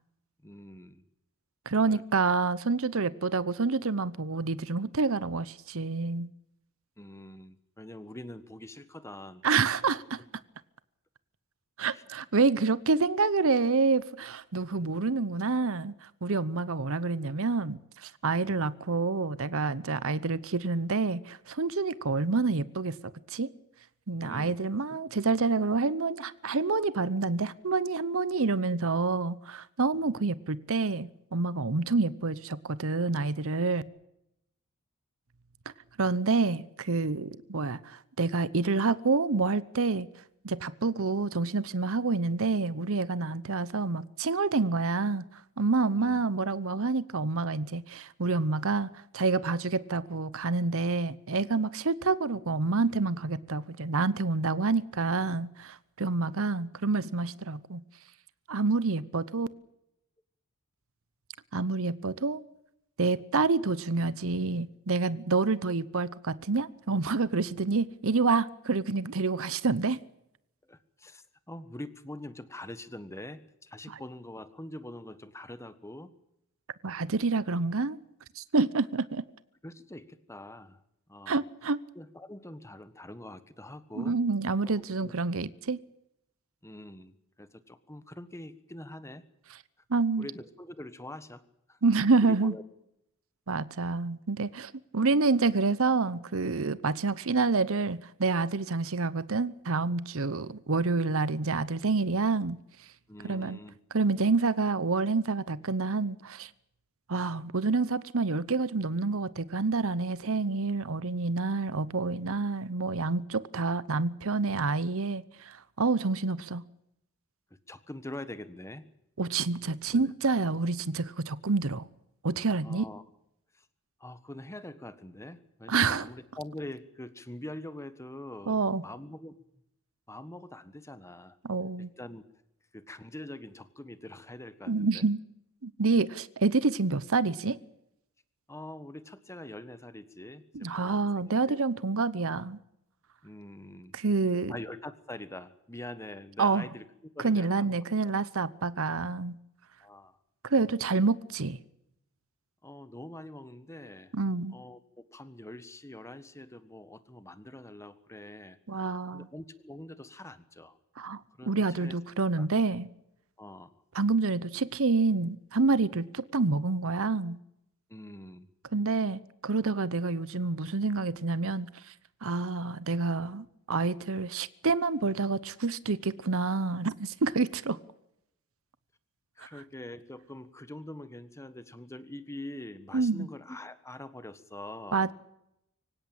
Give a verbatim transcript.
음, 그러니까 손주들 예쁘다고 손주들만 보고 니들은 호텔 가라고 하시지. 음, 왜냐면 우리는 보기 싫거든. 왜 그렇게 생각을 해? 너 그거 모르는구나. 우리 엄마가 뭐라 그랬냐면, 아이를 낳고 내가 이제 아이들을 기르는데, 손주니까 얼마나 예쁘겠어, 그치? 근데 음, 아이들 막 제잘제잘 그러고 할머니, 하- 할머니 발음단데, 할머니, 할머니 이러면서 너무 그 예쁠 때 엄마가 엄청 예뻐해 주셨거든, 아이들을. 그런데 그 뭐야 내가 일을 하고 뭐 할 때 이제 바쁘고 정신없이만 하고 있는데 우리 애가 나한테 와서 막 칭얼댄 거야. 엄마 음, 엄마 뭐라고 막 하니까 엄마가 이제 우리 엄마가 자기가 봐주겠다고 가는데 애가 막 싫다 그러고 엄마한테만 가겠다고 이제 나한테 온다고 하니까 우리 엄마가 그런 말씀 하시더라고. 아무리 예뻐도 아무리 예뻐도 내 딸이 더 중요하지. 내가 너를 더 이뻐할 것 같으냐? 엄마가 그러시더니 이리 와. 그리고 그냥 데리고 가시던데. 어, 우리 부모님 좀 다르시던데. 자식 보는 거와 손주 보는 건 좀 다르다고. 그거 아들이라 그런가? 그럴 수도 있겠다. 어, 근데 딸은 좀 다른, 다른 것 같기도 하고. 음, 아무래도 어, 좀 그런 게 있지. 음, 그래서 조금 그런 게 있기는 하네. 아, 우리도 손주들을 좋아하셔. 우리 보면. 맞아. 근데 우리는 이제 그래서 그 마지막 피날레를 내 아들이 장식하거든. 다음 주 월요일 날 이제 아들 생일이야. 그러면 음, 그러면 이제 행사가 오월 행사가 다 끝나 한 아, 모든 행사 합치면 열 개가 좀 넘는 것 같아. 그 한 달 안에 생일, 어린이날, 어버이날, 뭐 양쪽 다 남편의 아이의 어우, 정신없어. 그 적금 들어야 되겠네. 오, 진짜, 진짜야. 우리 진짜 그거 적금 들어. 어떻게 알았니? 어, 아, 그건 해야 될 것 같은데. 왜냐면 아무리 사람들이 그 준비하려고 해도 어, 마음 먹어, 마음 먹어도 안 되잖아. 어. 일단 그 강제적인 적금이 들어가야 될 것 같은데. 네 애들이 지금 몇 살이지? 어, 우리 첫째가 열네 살이지. 지금 아, 내 초등학생인데. 아들이랑 동갑이야. 음, 그, 아, 열다섯 살이다. 미안해. 내 어, 아이들이 큰 거를 큰일 내가 났네. 큰일 났어, 아빠가. 아, 그 애도 잘 먹지. 어, 너무 많이 먹는데, 응. 어, 뭐 밤 열 시, 열한 시에도 뭐 어떤 거 만들어 달라고 그래. 근데 와. 엄청 먹는데도 살 안 쪄. 그런 우리 아들도 스트레스가, 그러는데 어, 방금 전에도 치킨 한 마리를 뚝딱 먹은 거야. 음, 근데 그러다가 내가 요즘 무슨 생각이 드냐면, 아, 내가 아이들 식대만 벌다가 죽을 수도 있겠구나, 라는 생각이 들어. 그러게 조금 그 정도면 괜찮은데 점점 입이 맛있는 걸 음. 아, 알아버렸어. 맞,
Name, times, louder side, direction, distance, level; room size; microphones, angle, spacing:
voice 1, 0.4-1.0 1.8-2.0 7.0-9.4 10.2-10.3 11.8-12.0 14.8-14.9 18.4-18.6 24.2-24.6 24.9-25.0 46.0-46.2 70.6-76.1 79.6-80.8 81.1-81.4 81.9-84.2 84.6-85.1 86.6-89.2 90.2-91.4 91.7-91.8 92.2-92.6 103.1-103.8 117.5-118.8 119.9-120.1 122.6-123.0 123.5-123.7 124.0-129.3 130.1-131.4 131.8-132.2 132.7-135.0 138.5-141.6 143.2-143.9 144.5-146.8 147.1-147.8 148.0-148.1 149.8-150.2 152.6-154.1 154.5-158.6 159.1-160.8 161.4-162.0 162.4-162.5 163.4-163.8 167.9-168.5 179.4-185.1, left 1 dB, 15° left, 1.4 m, -44 dB
voice 2, 1.7-6.3 9.4-10.2 11.8-23.0 23.3-23.5 24.1-33.8 36.0-40.1 40.4-45.2 45.6-57.8 58.5-59.5 61.5-62.4 63.0-70.0 76.8-78.0 78.4-79.2 81.3-81.8 84.0-85.8 89.9-90.3 91.8-92.5 93.5-102.6 103.2-103.6 103.9-106.5 107.1-116.6 119.2-121.9 122.2-122.8 125.7-126.1 128.5-128.8 131.4-131.9 134.7-135.2 135.6-137.6 140.5-142.6 143.9-144.5 146.4-146.6 147.2-149.4 150.4-151.6 154.1-154.6 158.7-159.3 161.0-161.2 161.5-162.9 163.9-167.4 168.7-171.7 172.2-177.8 182.9-183.3 184.9-185.1, right 4 dB, 65° right, 0.9 m, -28 dB
24.5 x 17.0 x 8.9 m
head